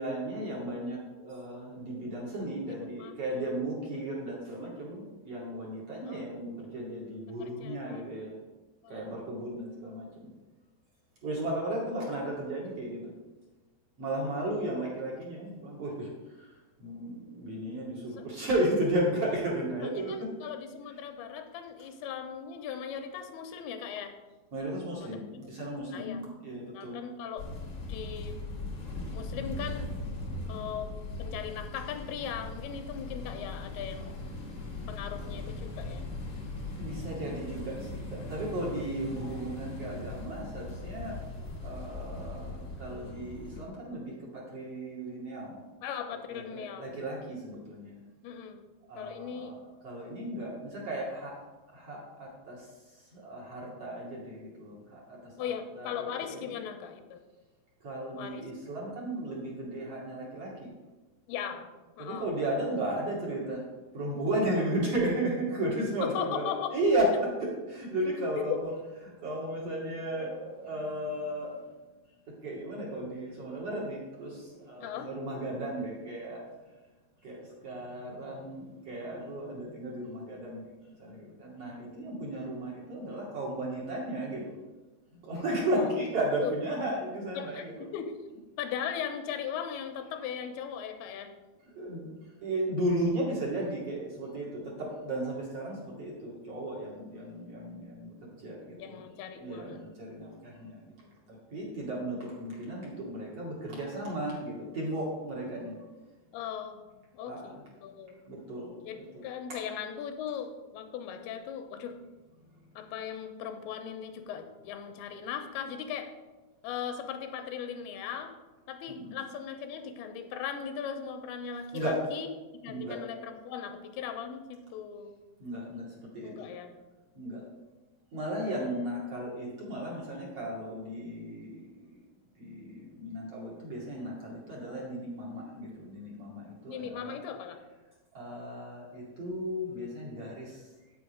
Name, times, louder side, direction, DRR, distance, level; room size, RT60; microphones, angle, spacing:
voice 1, 0.0-8.4 8.9-10.3 11.2-13.1 14.0-16.1 16.3-16.5 16.8-20.1 24.5-27.1 36.8-41.2 41.6-45.6 46.3-48.0 48.9-49.6 49.8-51.4 51.7-52.7 52.9-56.6 57.8-60.7 62.0-63.6 63.9-67.1 67.7-68.7 69.2-71.5 72.3-76.4 77.2-84.6 85.2-87.9 91.7-92.1 92.4-99.0 99.4-100.9 101.3-105.8 107.2-107.6 108.3-108.7 109.1-109.6 118.9-119.1 121.7-122.0 122.7-123.0 125.4-126.5 127.1-127.4 128.1-132.0 132.4-137.2 138.1-140.7, right 1 dB, 45° right, -5 dB, 2.7 m, -35 dB
voice 2, 2.7-3.1 6.0-6.2 7.4-8.0 8.8-9.0 18.1-18.3 19.8-24.1 24.9-25.2 25.9-26.3 26.7-27.5 27.9-28.4 29.1-29.9 30.5-30.9 31.2-34.2 34.9-36.1 45.8-46.9 48.2-48.7 49.0-49.5 55.4-57.2 58.1-58.5 61.3-61.7 62.0-62.3 66.0-66.7 68.4-68.6 74.8-75.1 85.7-86.0 86.4-86.5 87.4-88.2 88.6-91.3 98.8-99.9 106.3-106.9 107.1-108.2 108.8-111.9 112.8-116.1 116.6-118.3 118.7-122.3 122.6-125.1 126.2-126.8 136.7-137.6, left 8 dB, 90° left, 6 dB, 2.8 m, -38 dB
sound 1, 27.4-43.7, left 2 dB, 45° left, 1.3 m, -39 dB
9.1 x 7.0 x 5.1 m, 1.2 s
omnidirectional pair, 4.6 m